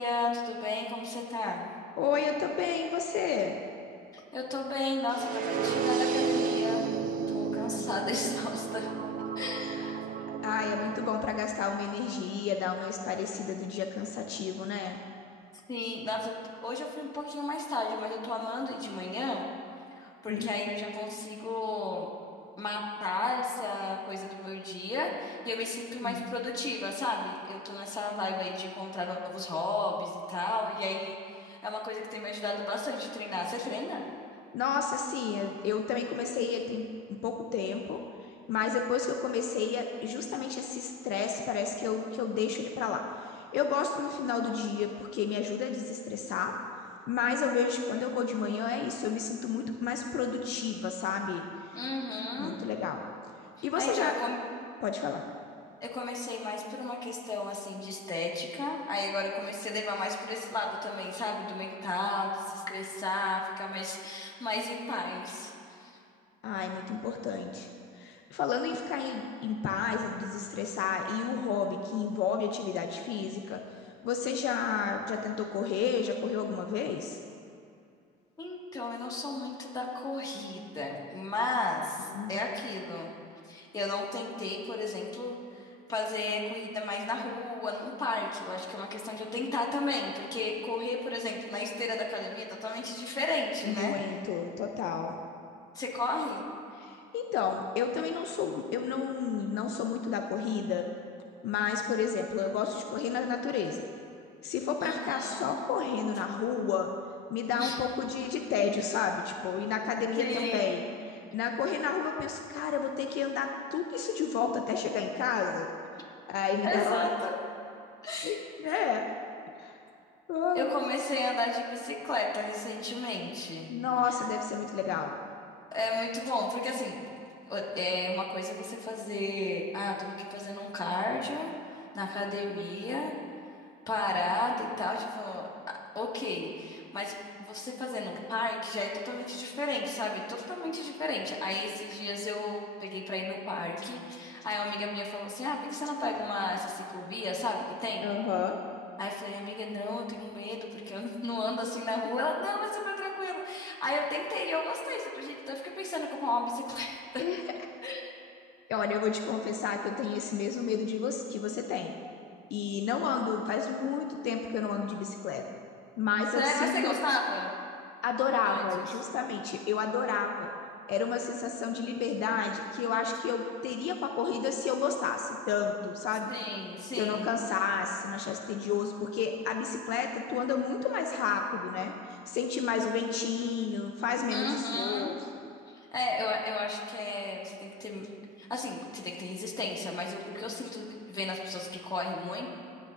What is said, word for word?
Oi, tudo bem? Como você tá? Oi, eu tô bem, e você? Eu tô bem, nossa, acabei de chegar da academia. Tô cansada, exausta. Ai, é muito bom pra gastar uma energia, dar uma esparecida do dia cansativo, né? Sim, nossa, hoje eu fui um pouquinho mais tarde, mas eu tô amando ir de manhã, porque aí eu já consigo matar essa coisa do meu dia e eu me sinto mais produtiva, sabe? Eu tô nessa vibe aí de encontrar novos hobbies e tal, e aí é uma coisa que tem me ajudado bastante a treinar. Você treina? Nossa, sim, eu também comecei tem um pouco tempo, mas depois que eu comecei, é justamente esse estresse parece que eu, que eu deixo ele pra lá. Eu gosto no final do dia porque me ajuda a desestressar, mas eu vejo que quando eu vou de manhã é isso, eu me sinto muito mais produtiva, sabe? Muito Uhum. legal. E Ah, você então, eu, já come- pode falar. eu comecei mais por uma questão, assim, de estética, aí agora eu comecei a levar mais por esse lado também, sabe? Do mental, de se estressar, ficar mais, mais em paz. Ah, é muito importante. Falando em ficar em, em paz, desestressar e o hobby que envolve atividade física, você já já tentou correr? Já correu alguma vez? Então, eu não sou muito da corrida, mas é Hum. aquilo. Eu não tentei, por exemplo, fazer corrida mais na rua, num parque. Eu acho que é uma questão de eu tentar também, porque correr, por exemplo, na esteira da academia é totalmente diferente, né? Muito, total. Você corre? Então, eu também não sou, eu não, não sou muito da corrida, mas, por exemplo, eu gosto de correr na natureza. Se for pra ficar só Uhum. correndo na rua, me dá um pouco de, de tédio, sabe? Tipo, e na academia também. Sim. Na correr na rua, eu penso, cara, eu vou ter que andar tudo isso de volta até chegar em casa. Aí me dá um. Exato. É. Eu Ah, comecei a andar de bicicleta recentemente. nossa, deve ser muito legal. É muito bom, porque assim, é uma coisa é você fazer, ah, tô aqui fazendo um cardio na academia, parada e tal, tipo, ah, ok. Mas você fazendo no parque já é totalmente diferente, sabe? Totalmente diferente. Aí esses dias eu peguei pra ir no parque, aí uma amiga minha falou assim, ah, por que você não pega uma essa ciclovia, sabe, que tem? Aham. Aí eu falei, amiga, não, eu tenho medo, porque eu não ando assim na rua. Ela, não, mas super tranquilo. Aí eu tentei e eu gostei, você acredita? Então eu fiquei pensando em comprar uma bicicleta. Olha, eu vou te confessar que eu tenho esse mesmo medo de você, que você tem. E não ando, faz muito tempo que eu não ando de bicicleta. Mas eu Sério, mas você sinto, gostava adorava, antes? justamente, eu adorava. Era uma sensação de liberdade que eu acho que eu teria com a corrida se eu gostasse tanto, sabe? Sim, Se eu não sim. cansasse, se não achasse tedioso, porque a bicicleta, tu anda muito mais rápido, né? Sente mais o ventinho, faz menos Uhum. esforço. É, eu, eu acho que é, você tem que ter. Assim, você tem que ter resistência, mas o, o que eu sinto vendo as pessoas que correm muito.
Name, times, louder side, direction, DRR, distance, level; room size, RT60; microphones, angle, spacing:
voice 1, 0.0-1.6 4.1-6.9 7.3-8.9 9.4-10.0 15.7-16.3 16.6-19.4 19.9-22.1 22.6-34.0 51.7-52.6 53.6-54.4 55.8-66.0 78.4-83.1 83.5-94.2 95.7-96.4 104.8-105.6 107.6-107.8 110.2-110.7 116.6-117.4 118.0-118.7 120.5-123.7 124.1-124.2 125.7-127.0 127.5-133.1 133.9-135.4 136.0-137.1 137.4-148.0 149.0-157.2 157.8-158.1 166.3-167.5 168.5-168.9 176.3-177.3 184.3-185.1 185.7-188.1 188.4-192.5, left 3 dB, 20° left, -2 dB, 1.9 m, -34 dB
voice 2, 2.0-3.5 7.5-7.9 9.6-10.0 10.4-15.0 20.3-20.5 26.0-26.3 34.5-38.0 38.5-46.6 47.1-51.4 52.4-53.0 53.6-54.1 54.8-55.2 66.4-67.7 68.0-73.6 74.0-77.2 82.1-82.4 93.6-95.1 96.8-100.9 101.4-103.9 104.4-106.9 107.3-115.7 116.3-117.1 118.2-119.0 119.6-119.8 120.3-120.8 123.7-125.2 148.0-148.6 157.2-157.4 158.7-161.9 162.5-165.4 166.0-167.0 168.0-170.5 170.9-176.3 176.9-185.2, left 7 dB, 80° left, 4 dB, 0.6 m, -31 dB
sound 1, 5.1-11.1, right 5 dB, 55° right, 0.6 m, -32 dB
19.0 x 8.6 x 2.6 m, 2.5 s
cardioid pair, 110°, 17 cm